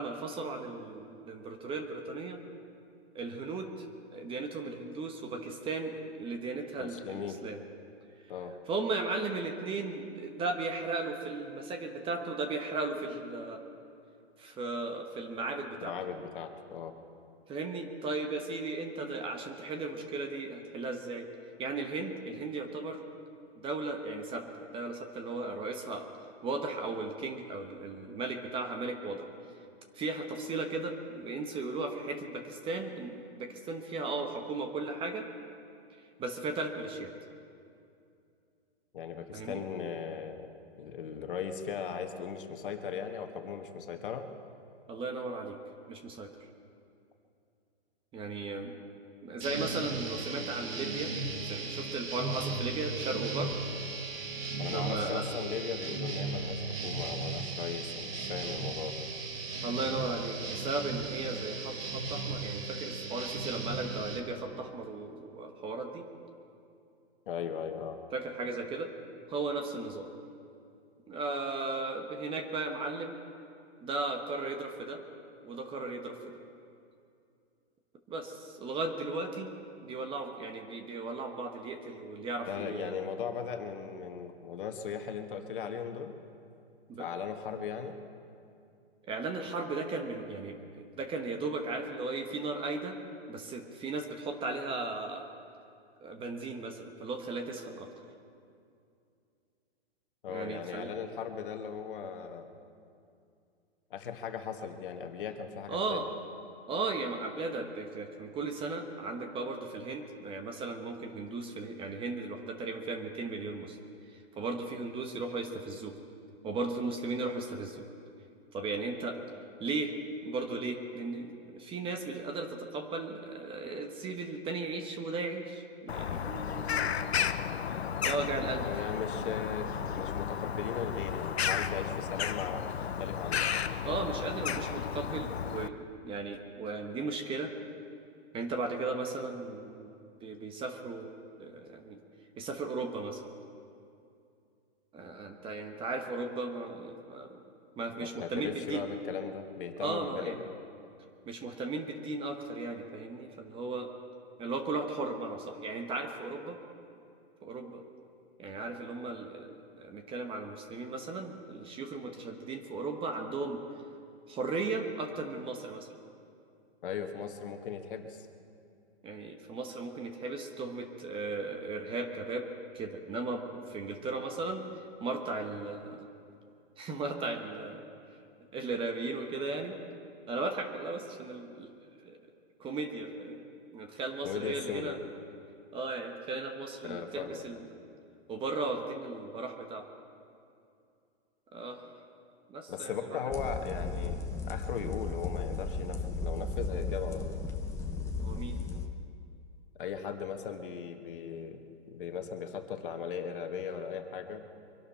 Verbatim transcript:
انفصلوا عن الإمبراطورية البريطانية الهنود ديانتهم الهندوس وباكستان اللي ديانتها الإسلام. فهم يا معلم الاثنين ده بيحرق له في المساجد بتاعته وده بيحرق له في في في المعابد بتاعته. المعابد بتاعته اه فاهمني؟ طيب يا سيدي انت عشان تحل المشكله دي هتحلها ازاي؟ يعني الهند الهند يعتبر دوله يعني ثابته، دوله ثابته اللي هو رئيسها واضح او الكينج او الملك بتاعها ملك واضح. فيها تفصيله كده بينسوا يقولوها في حته باكستان، باكستان فيها اه حكومه وكل حاجه بس فيها ثلاث ميليشيات. يعني باكستان الرئيس فيها عايز تقول مش مسيطر يعني او الحكومه مش مسيطره؟ الله ينور عليك، مش مسيطر. يعني زي مثلا لو سمعت عن ليبيا، شفت الحوار اللي حصل في ليبيا شرق وغرب. انا ما اعرفش اصلا ليبيا بيقولوا ان هي مالهاش حكومه او مالهاش رئيس، مش فاهم الموضوع ده. الله ينور عليك، بسبب ان هي زي خط خط احمر. يعني فاكر الحوار السيسي لما قال لك ده ليبيا خط احمر والحوارات دي؟ ايوه ايوه فاكر حاجه زي كده؟ هو نفس النظام. آه هناك بقى يا معلم ده قرر يضرب في ده وده قرر يضرب في ده، بس لغايه دلوقتي بيولعوا يعني بيولعوا بعض اللي يقتل واللي يعرف. يعني الموضوع بدأ من من موضوع السياح اللي انت قلت لي عليهم دول فاعلنوا حرب. يعني اعلان الحرب ده كان من يعني ده كان يا دوبك عارف اللي هو ايه، في نار قايده بس في ناس بتحط عليها بنزين مثلا فاللي هو تخليها تسخن اكتر. يعني, يعني اعلان الحرب ده اللي هو اخر حاجه حصلت، يعني قبليها كان في حاجه اه اه يعني قبلها ده من كل سنه عندك بقى برضه في الهند. يعني مثلا ممكن هندوس في الهند، يعني الهند لوحدها تقريبا فيها مئتين مليون مسلم، فبرضه في هندوس يروحوا يستفزوه وبرضه في المسلمين يروحوا يستفزوه. طب يعني انت ليه برضه ليه؟ لان في ناس مش قادره تتقبل تسيب التاني يعيش وده يعيش. ده وجع القلب. يعني مش مش متقبلين الغير، عايز يعيش في سلام مع واحد مختلف عنه. اه مش قادر ومش متقبل يعني، ودي مشكله. يعني انت بعد كده مثلا بيسافروا يعني بيسافر اوروبا مثلا. انت انت عارف اوروبا ما, ما مش مهتمين بالدين بالكلام ده، بيهتموا اه يعني مش مهتمين بالدين اكتر يعني فاهمني. فاللي هو اللي هو كل واحد حر بمعنى صح. يعني انت عارف في اوروبا في اوروبا يعني عارف اللي هم بنتكلم عن المسلمين مثلا، الشيوخ المتشددين في اوروبا عندهم حريه اكتر من مصر مثلا. ايوه في مصر ممكن يتحبس، يعني في مصر ممكن يتحبس تهمه ارهاب كباب كده، انما في انجلترا مثلا مرتع ال مرتع الارهابيين وكده. يعني انا بضحك والله بس عشان الكوميديا. نتخيل مصر هي اللي هنا اه يعني تخيل هنا في مصر اللي بتحبس ال... وبره واخدين البراح بتاعه. اه بس بس يعني بقى هو يعني اخره يقول، هو ما يقدرش ينفذ. لو نفذ هيتجاب على طول. هو مين؟ اي حد مثلا بي, بي, بي مثلا بيخطط لعمليه ارهابيه ولا اي حاجه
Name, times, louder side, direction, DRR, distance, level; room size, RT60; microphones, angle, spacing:
voice 1, 0.0-2.4 3.1-3.9 4.1-7.6 8.7-13.6 14.4-16.0 17.5-21.3 21.6-23.0 23.6-26.1 26.4-29.3 29.9-35.3 36.2-37.1 39.3-39.6 44.9-45.6 45.9-46.5 48.1-48.8 49.2-51.1 51.4-53.5 54.7-55.3 59.6-66.0 68.1-68.9 69.3-70.1 71.1-73.2 73.8-75.0 75.4-76.2 78.1-79.5 79.8-82.9 86.9-87.1 89.1-93.0 93.3-95.3 96.0-97.9 100.3-100.9 105.7-106.1 106.7-113.8 114.1-116.0 116.4-117.8 118.5-119.2 119.6-119.9 120.2-127.3 128.0-128.8 133.8-137.5 138.3-139.9 140.2-142.0 142.4-143.2 144.9-147.4 147.8-148.8 149.8-150.4 151.3-153.9 154.4-156.6 157.4-157.8 158.4-163.6 164.3-165.9 169.0-172.5 172.7-174.6 175.0-176.0 176.8-177.8 178.5-179.8 180.3-181.7 182.0-182.2 182.6-183.4 183.7-185.0 185.7-187.7 188.3-189.9 191.5-191.8 192.5-193.2 198.2-198.6, right 3 dB, 15° right, 4 dB, 1.2 m, -36 dB
voice 2, 6.8-7.4 8.3-8.5 15.8-16.9 38.9-40.5 40.8-44.2 54.6-59.1 67.3-68.0 82.5-86.1 87.0-88.0 100.2-102.5 103.9-106.0 128.6-133.5 148.0-150.5 166.8-168.3 184.2-185.0 186.8-187.5 192.7-194.2 194.5-197.4 199.8-201.6 201.9-204.4, left 7 dB, 55° left, 5 dB, 1.6 m, -38 dB
sound 1, 49.4-64.2, right 3 dB, 65° right, 2.2 m, -36 dB
Bird vocalization bird call bird song, 125.9-135.7, left 8 dB, 75° left, 0.8 m, -33 dB
sound 2, 193.3-198.9, left 3 dB, 10° left, 0.9 m, -35 dB
24.5 x 11.5 x 4.3 m, 2.5 s
hypercardioid pair, 130°, 32 cm